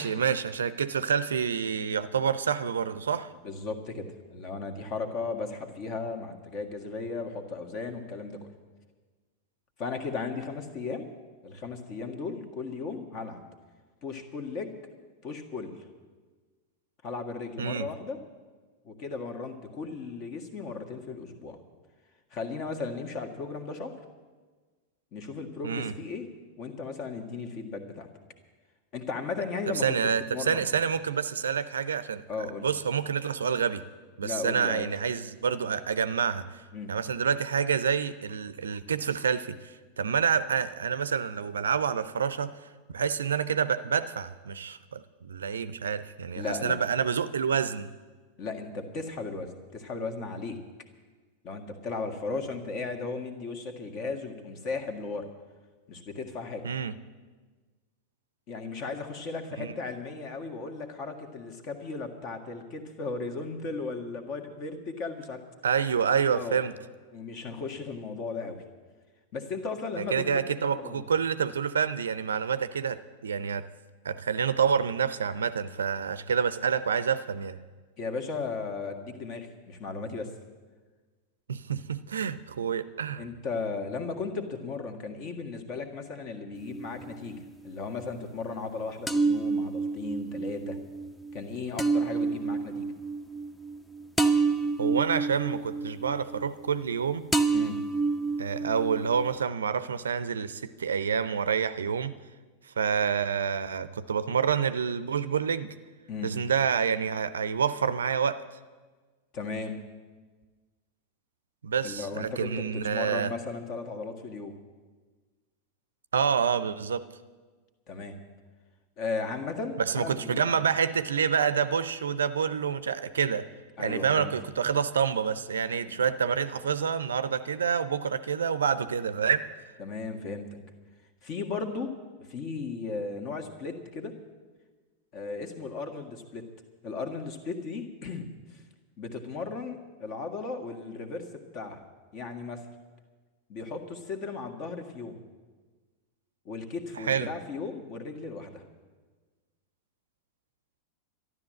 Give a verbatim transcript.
ماشي، عشان الكتف الخلفي يعتبر سحب برضه، صح؟ بالظبط كده، لو انا دي حركه بسحب فيها مع اتجاه الجاذبيه، بحط اوزان والكلام ده كله. فانا كده عندي خمس ايام، الخمس ايام دول كل يوم هلعب بوش بول ليج بوش بول. هلعب الرجل مره واحده، وكده مرنت كل جسمي مرتين في الاسبوع. خلينا مثلا نمشي على البروجرام ده شهر، نشوف البروجرس فيه ايه، وانت مثلا اديني الفيدباك بتاعتك انت عامه يعني. طب ثانيه طب ثانيه ثانيه ممكن بس اسالك حاجه؟ عشان بص، هو ممكن يطلع سؤال غبي، بس انا يعني عايز برضو اجمعها. مم. يعني مثلا دلوقتي حاجه زي الكتف الخلفي، طب ما انا انا مثلا لو بلعبه على الفراشه، بحس ان انا كده بدفع، مش ولا ايه، مش عارف يعني. لا انا انا بزق الوزن. لا، انت بتسحب الوزن، بتسحب الوزن عليك. لو انت بتلعب على الفراشه، انت قاعد اهو مدي وشك للجهاز وبتقوم ساحب لورا، مش بتدفع حاجه. مم. يعني مش عايز اخش لك في حته علميه قوي، بقول لك حركه السكابيولا بتاعت الكتف هوريزونتال ولا فيرتيكال، مش عارف. ايوه ايوه فهمت. مش هنخش في الموضوع ده قوي، بس انت اصلا لما كده كده اكيد طبعا كل اللي انت بتقوله فاهم، دي يعني معلومات اكيد هت يعني هت هتخليني اطور من نفسي عامه، فعشان كده بسالك وعايز افهم يعني. يا باشا اديك دماغي، مش معلوماتي بس. اخويا، انت لما كنت بتتمرن كان ايه بالنسبه لك مثلا اللي بيجيب معاك نتيجه؟ اللي هو مثلا تتمرن عضله واحده في اليوم، عضلتين، ثلاثه، كان ايه اكتر حاجه بتجيب معاك نتيجه؟ هو انا عشان ما كنتش بعرف اروح كل يوم، او اللي هو مثلا ما بعرفش مثلا انزل الست ايام واريح يوم، فكنت بتمرن البوش بول ليج، بس ده يعني هيوفر معايا وقت. تمام. بس لو انت كنت لكن بتتمرن مثلا ثلاث عضلات في اليوم. اه اه بالظبط. تمام. آه عامة بس ما كنتش مجمع بقى حته ليه بقى ده بوش وده بول ومش كده يعني، ايوه فاهم؟ انا كنت واخدها اسطمبه بس، يعني شويه تمارين حافظها النهارده كده وبكره كده وبعده كده، فاهم؟ تمام فهمتك. في برضو في نوع سبليت كده اسمه الارنولد سبليت. الارنولد سبليت دي بتتمرن العضله والريفرس بتاعها. يعني مثلا بيحطوا الصدر مع الظهر في يوم، والكتف والدراع في يوم، والرجل لوحدها.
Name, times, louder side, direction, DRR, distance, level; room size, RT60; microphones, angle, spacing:
voice 1, 0.0-3.3 17.6-17.9 25.6-25.9 29.8-32.2 32.6-33.8 34.2-36.6 36.9-42.5 42.9-47.9 56.6-56.9 59.6-59.7 65.6-66.7 70.0-73.6 74.0-77.6 81.5-83.2 94.8-97.3 98.4-102.1 102.8-105.7 106.2-108.4 111.6-113.3 116.1-117.0 119.8-123.4 123.8-129.4 147.1-147.3, right 7 dB, 70° right, 15 dB, 0.5 m, -28 dB
voice 2, 3.4-8.4 9.8-11.1 11.4-13.4 14.0-14.7 15.2-15.8 17.0-18.2 18.8-21.6 22.3-24.0 25.1-26.3 26.6-28.1 28.9-29.9 30.3-30.7 32.3-32.7 34.2-34.9 36.7-36.9 46.4-46.8 48.4-50.6 51.4-55.3 55.9-56.7 58.5-65.4 66.3-66.6 67.1-68.6 69.3-71.0 78.0-80.3 83.2-90.8 91.3-92.9 97.5-97.8 106.1-106.3 109.3-109.8 111.8-114.6 117.9-118.2 119.0-120.6 123.8-124.3 125.9-126.0 129.8-130.6 131.2-134.1 135.1-136.5 136.8-138.6 139.0-141.8 142.1-142.7 143.5-145.2 146.5-148.6, left 4 dB, 40° left, 6 dB, 1.7 m, -36 dB
sound 1, 86.5-87.4 89.1-97.0 97.3-99.4, right 4 dB, 5° left, 0.7 m, -29 dB
13.0 x 11.0 x 7.6 m, 1.4 s
figure-of-eight pair, 90°, 0 cm